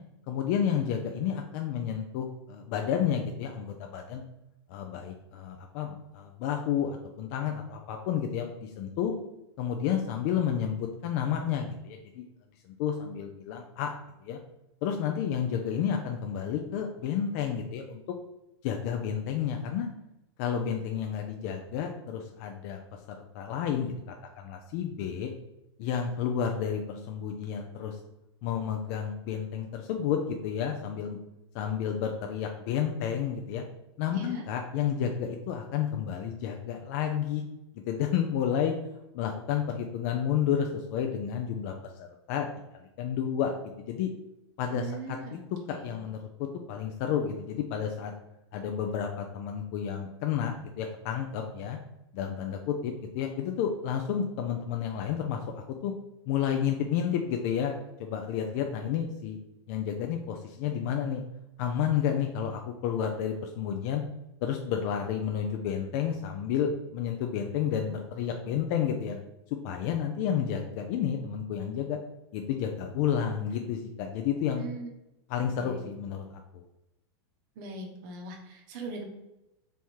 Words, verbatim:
Kemudian yang jaga ini akan menyentuh, eee, badannya gitu ya, anggota badan, eee, baik, eee, apa, eee, bahu ataupun tangan atau apapun gitu ya, disentuh kemudian sambil menyebutkan namanya gitu ya. Jadi, eee, disentuh sambil bilang, "A," gitu ya. Terus nanti yang jaga ini akan kembali ke benteng gitu ya, untuk jaga bentengnya. Karena kalau bentengnya nggak dijaga, terus ada peserta lain gitu, katakanlah si B yang keluar dari persembunyian terus memegang benteng tersebut gitu ya, sambil sambil berteriak benteng gitu ya. Nah, Iya. maka yang jaga itu akan kembali jaga lagi gitu dan mulai melakukan perhitungan mundur sesuai dengan jumlah peserta dikalikan dua gitu. Jadi pada saat Mmm, itu Kak yang menurutku tuh paling seru gitu. Jadi pada saat ada beberapa temanku yang kena gitu ya, ketangkep ya, dalam tanda kutip gitu ya, itu tuh langsung teman-teman yang lain termasuk aku tuh mulai ngintip-ngintip gitu ya, coba lihat-lihat, nah ini si yang jaga nih posisinya di mana nih, aman nggak nih kalau aku keluar dari persembunyian, terus berlari menuju benteng sambil menyentuh benteng dan berteriak benteng gitu ya, supaya nanti yang jaga ini, temanku yang jaga, itu jaga ulang gitu sih Kak. Jadi itu yang mmm, paling seru oke. sih menurut aku. Baiklah. Wah, seru dan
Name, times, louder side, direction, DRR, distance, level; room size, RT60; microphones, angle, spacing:
voice 1, 0.3-4.2 4.7-9.1 9.6-12.2 12.6-13.9 14.2-14.4 14.8-18.2 18.6-19.9 20.4-22.8 23.1-25.3 25.8-28.0 28.4-31.2 31.5-33.6 34.0-37.4 37.7-38.7 39.1-42.5 42.7-44.1 44.6-45.2 45.5-48.1 48.5-51.8 52.1-55.9 56.3-59.4 59.7-61.2 61.6-64.0 64.4-69.2 69.5-72.0 72.3-74.6 75.3-76.6, left 8 dB, 35° left, 3 dB, 0.3 m, -31 dB
voice 2, 34.1-34.4 44.7-46.0 74.6-74.9 75.6-75.8 77.6-79.1, right 2 dB, 40° right, 1 dB, 0.8 m, -41 dB
3.5 x 3.1 x 4.3 m, 0.92 s
supercardioid pair, 160°, 14 cm